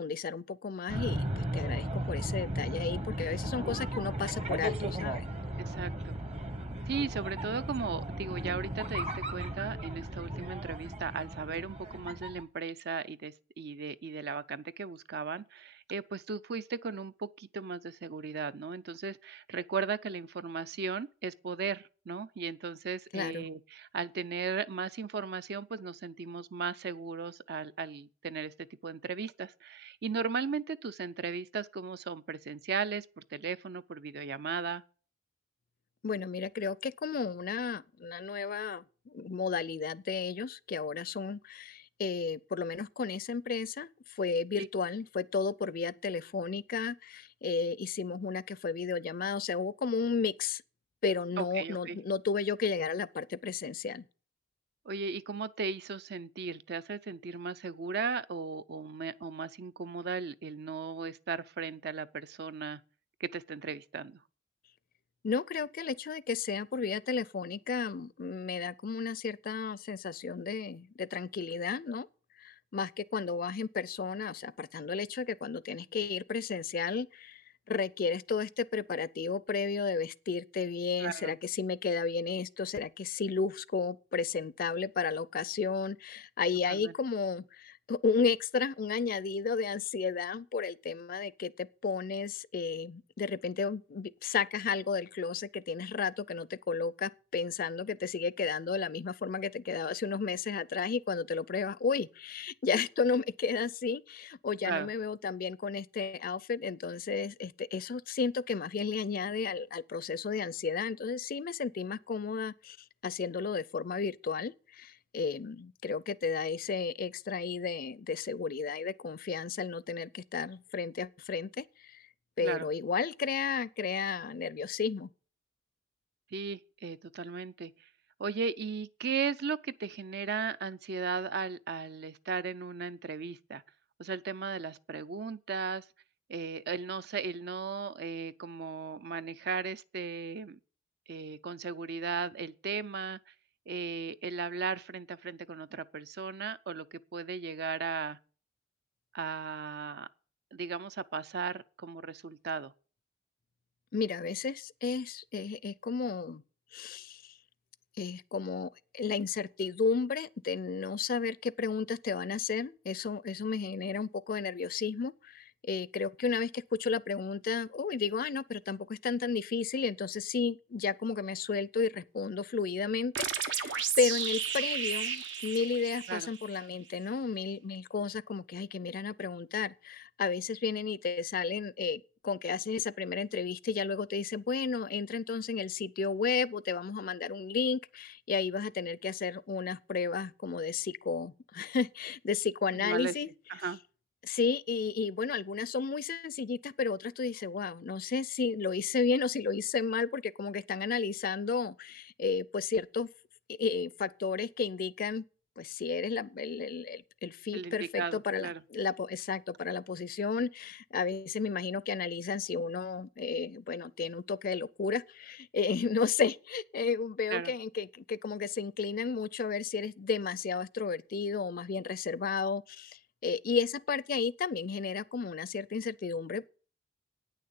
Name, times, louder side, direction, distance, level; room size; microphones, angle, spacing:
voice 1, 0.0-5.3 23.1-23.5 36.0-50.6 51.0-54.0 65.2-72.1 72.4-77.4 77.7-112.8 113.0-122.0 122.4-125.1 153.9-156.4 156.7-157.3 158.0-193.3 194.2-203.1 203.6-205.2 205.6-226.5, left 5 dB, 50° left, 0.4 m, -33 dB
sound 1, 0.9-12.4, right 1 dB, 35° right, 1.2 m, -36 dB
voice 2, 5.6-6.2 6.9-28.5 28.8-34.8 44.6-44.7 51.4-52.0 54.9-62.8 63.2-64.2 81.0-81.4 86.7-86.9 104.6-104.9 122.4-122.7 126.3-127.7 128.2-133.6 134.0-135.8 136.3-140.6 141.1-143.2 143.7-148.2 149.1-150.1 150.5-152.7 176.1-176.3 192.8-193.1 193.5-193.8 207.5-208.6 217.3-217.5, right 5 dB, 60° right, 0.5 m, -36 dB
sound 2, 173.2-176.6, right 7 dB, 75° right, 1.1 m, -33 dB
9.2 x 6.6 x 8.7 m
head